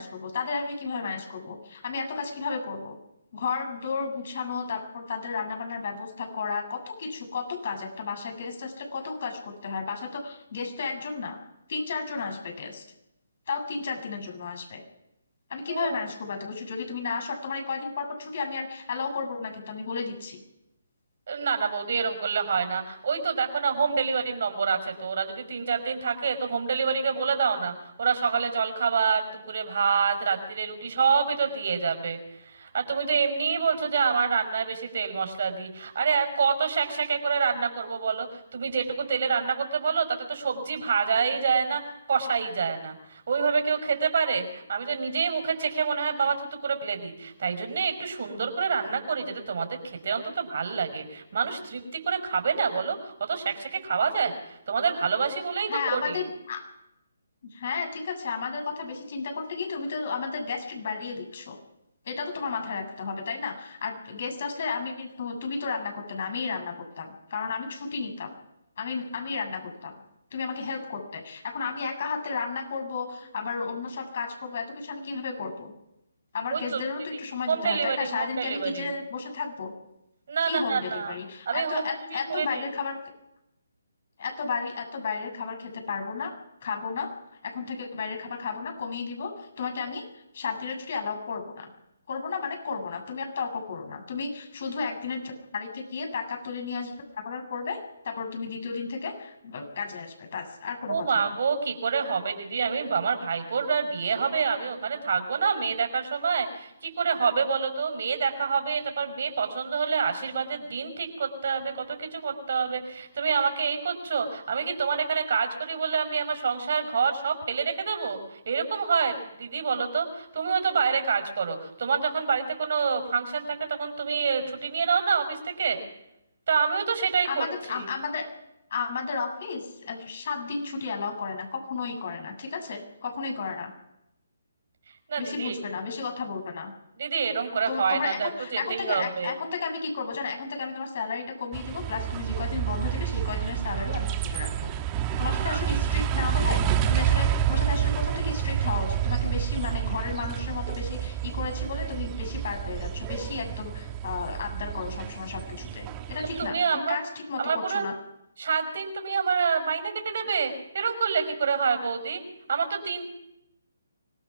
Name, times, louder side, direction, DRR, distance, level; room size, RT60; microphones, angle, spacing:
voice 1, 0.0-3.0 3.3-11.4 11.7-12.8 13.5-14.8 15.5-20.4 55.7-56.6 57.4-61.6 62.0-68.3 68.8-69.9 70.3-75.7 76.3-79.7 80.5-82.9 84.2-86.3 86.6-87.1 87.4-90.1 90.3-91.7 92.1-97.8 98.0-101.3 127.2-128.2 128.7-133.7 135.2-136.7 137.7-144.7 145.2-157.0 157.3-157.9, left 5 dB, 55° left, 4 dB, 7.6 m, -33 dB
voice 2, 15.7-16.0 21.3-56.3 76.5-76.8 77.5-78.9 80.3-81.2 81.5-82.7 100.9-125.8 126.5-127.9 135.1-135.6 137.0-139.3 145.4-145.6 156.2-157.0 157.4-157.9 158.4-162.2 162.5-163.0, right 6 dB, 55° right, 6 dB, 5.4 m, -27 dB
sound 1, 141.5-156.5, right 10 dB, 25° right, 1.9 m, -28 dB
24.5 x 19.5 x 6.2 m, 0.87 s
hypercardioid pair, 150°, 0 cm